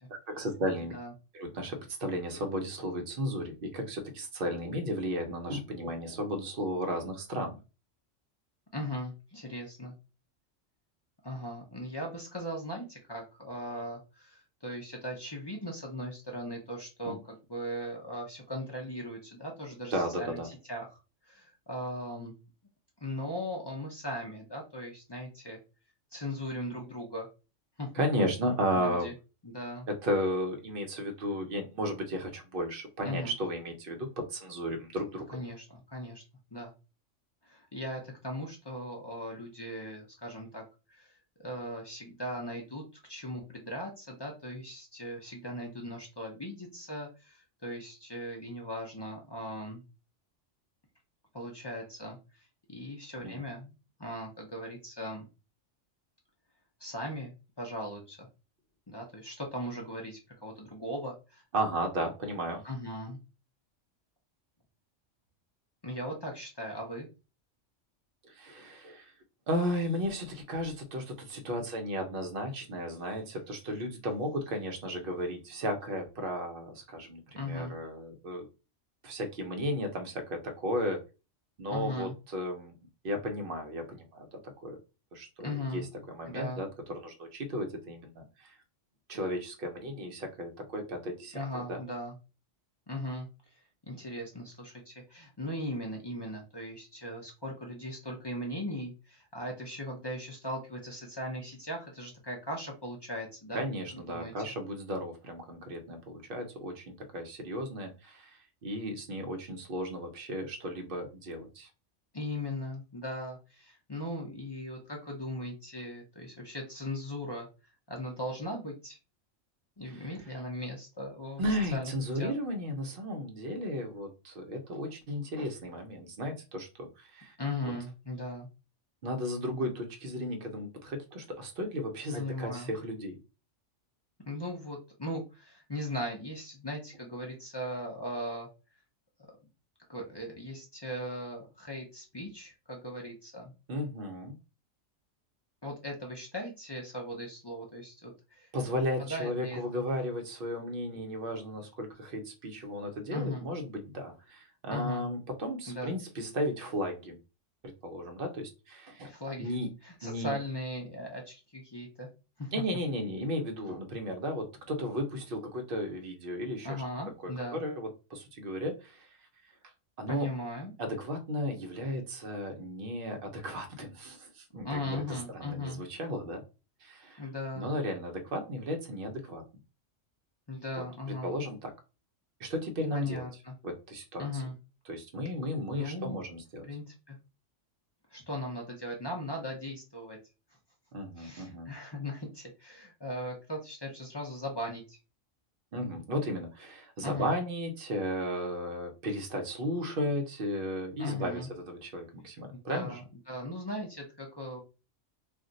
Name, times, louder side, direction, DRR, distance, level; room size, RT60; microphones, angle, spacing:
voice 1, 0.3-0.9 1.3-7.6 17.0-17.2 19.9-20.5 27.9-29.1 29.9-35.4 53.2-53.4 61.5-62.7 68.2-69.1 69.5-78.5 79.0-81.0 81.6-82.8 83.0-84.8 85.1-88.5 89.1-91.4 91.7-91.8 103.5-111.7 119.9-120.1 121.4-127.4 129.0-133.2 143.7-144.4 148.5-157.2 157.6-159.1 159.4-159.7 160.0-160.4 162.5-166.8 167.2-169.1 170.0-170.3 170.8-176.4 176.8-177.2 177.6-179.4 181.2-181.7 182.4-183.3 183.6-184.4 184.9-186.7 190.9-191.7 195.7-203.0, equal, 50° right, 4 dB, 0.8 m, -34 dB
voice 2, 8.7-9.9 11.2-21.0 21.2-22.4 23.0-25.6 26.1-27.3 27.8-27.9 28.7-29.1 29.4-29.9 33.0-33.3 35.3-36.2 36.5-36.7 37.5-40.6 40.9-41.1 41.4-49.8 51.3-55.3 56.8-57.3 57.6-58.3 58.9-61.4 62.6-63.2 65.8-67.1 77.4-77.7 81.7-82.2 85.4-85.9 86.2-86.6 91.3-92.2 92.9-93.3 93.8-103.7 103.9-104.3 112.1-117.5 117.9-119.0 119.8-121.4 121.7-121.9 122.2-122.3 127.4-128.5 132.1-132.7 134.3-138.5 139.9-143.5 145.6-148.5 149.0-149.6 153.1-153.4 154.7-155.1 155.7-155.9 159.0-159.5 159.8-162.1 162.4-162.5 166.6-167.6 170.1-170.7 174.5-175.8 177.2-177.7 180.5-181.3 182.9-183.5 184.2-184.6 185.7-186.2 186.7-187.2 188.1-190.2 191.2-195.0 197.0-197.3 201.0-201.5 202.7-204.6, left 1 dB, 35° left, -1 dB, 0.4 m, -38 dB
2.5 x 2.2 x 3.8 m, 0.31 s
omnidirectional pair, 1.3 m